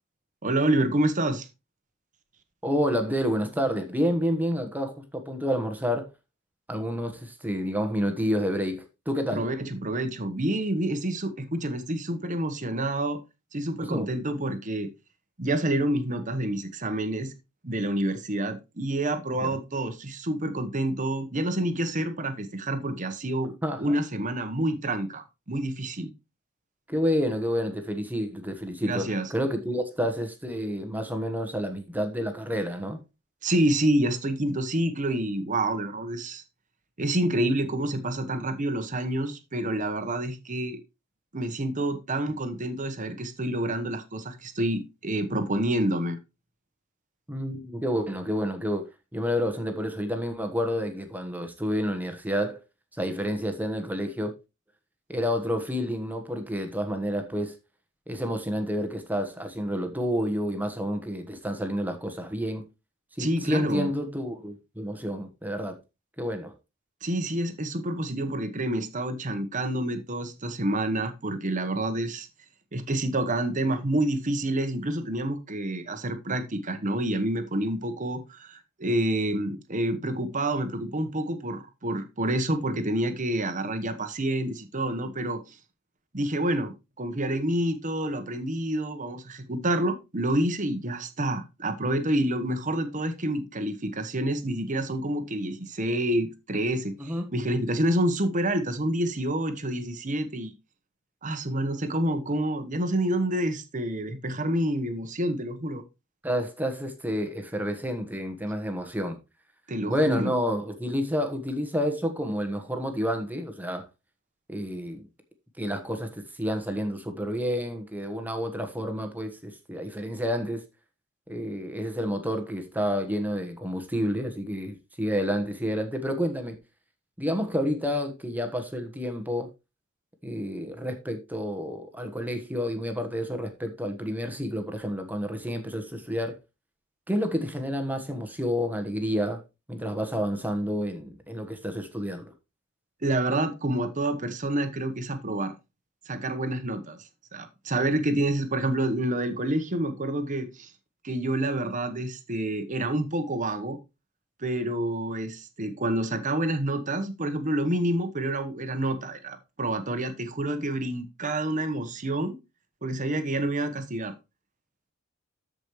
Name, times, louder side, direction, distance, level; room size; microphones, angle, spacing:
voice 1, 0.4-1.5 9.3-13.2 13.5-14.9 15.4-17.3 17.6-23.5 23.8-26.1 28.8-29.3 33.4-36.4 37.0-40.8 41.3-46.2 63.2-63.9 67.0-72.3 72.7-85.6 86.1-100.5 101.2-105.8 109.7-110.3 143.0-145.5 146.1-147.0 147.3-150.7 151.0-153.8 154.4-162.4 162.8-164.1, right 1 dB, 35° right, 1.1 m, -28 dB
voice 2, 2.6-6.1 6.7-9.5 13.8-14.1 19.3-19.6 23.6-23.9 26.9-33.0 47.3-48.8 49.1-52.6 53.0-54.3 55.1-57.5 58.1-62.7 63.2-65.8 66.2-66.5 97.0-97.3 106.2-109.2 109.9-113.9 114.5-115.0 115.6-120.6 121.3-126.5 127.2-129.5 130.2-136.4 137.1-139.4 139.7-142.3, equal, 10° right, 1.2 m, -29 dB
13.5 x 5.1 x 3.1 m
head